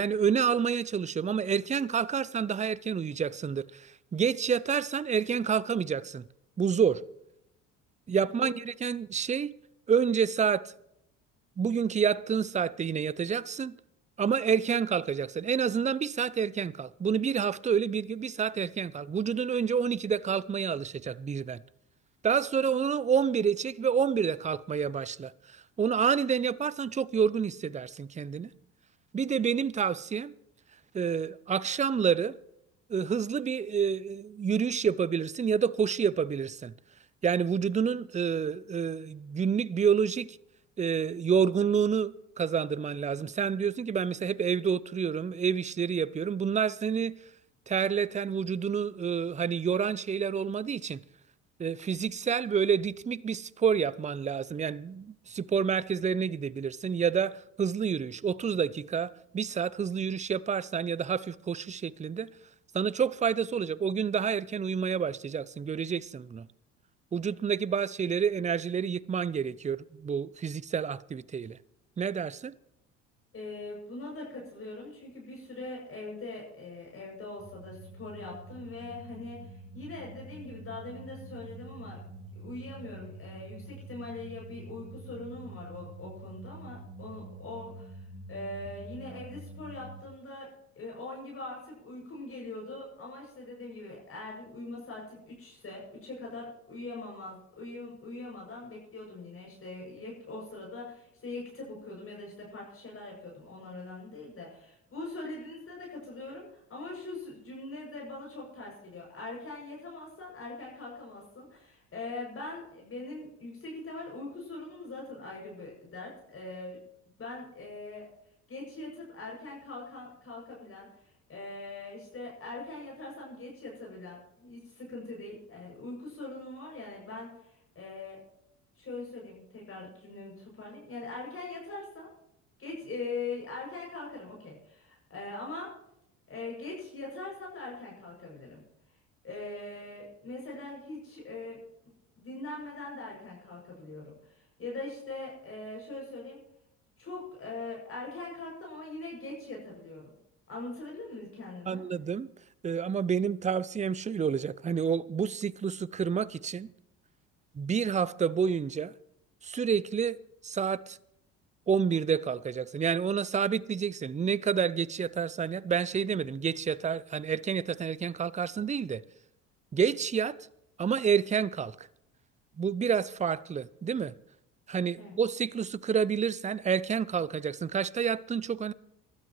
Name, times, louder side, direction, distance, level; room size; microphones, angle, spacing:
voice 1, 0.0-6.2 6.6-7.1 8.1-9.6 9.9-10.6 11.6-13.8 14.2-21.6 22.2-28.5 29.1-30.3 30.9-32.4 32.9-36.7 37.2-40.4 40.8-47.2 47.7-51.0 51.6-62.3 62.7-66.5 67.1-71.6 72.0-72.5 151.7-152.3 152.6-156.7 157.6-158.9 159.4-160.2 160.4-161.0 161.7-169.0 169.7-170.4 170.8-171.9 172.6-174.1 174.7-178.7, right 7 dB, 20° right, 0.5 m, -28 dB
voice 2, 73.3-82.0 82.4-88.0 88.3-116.8 117.2-118.1 118.5-128.2 128.8-132.1 132.6-135.7 136.3-138.6 139.2-141.6 142.2-146.4 147.0-150.1 150.5-151.8 175.0-175.1, left 2 dB, 40° left, 7.3 m, -42 dB
sound 1, 77.4-90.0, right 2 dB, 40° right, 3.4 m, -46 dB
23.0 x 12.5 x 3.2 m
hypercardioid pair, 70°, 36 cm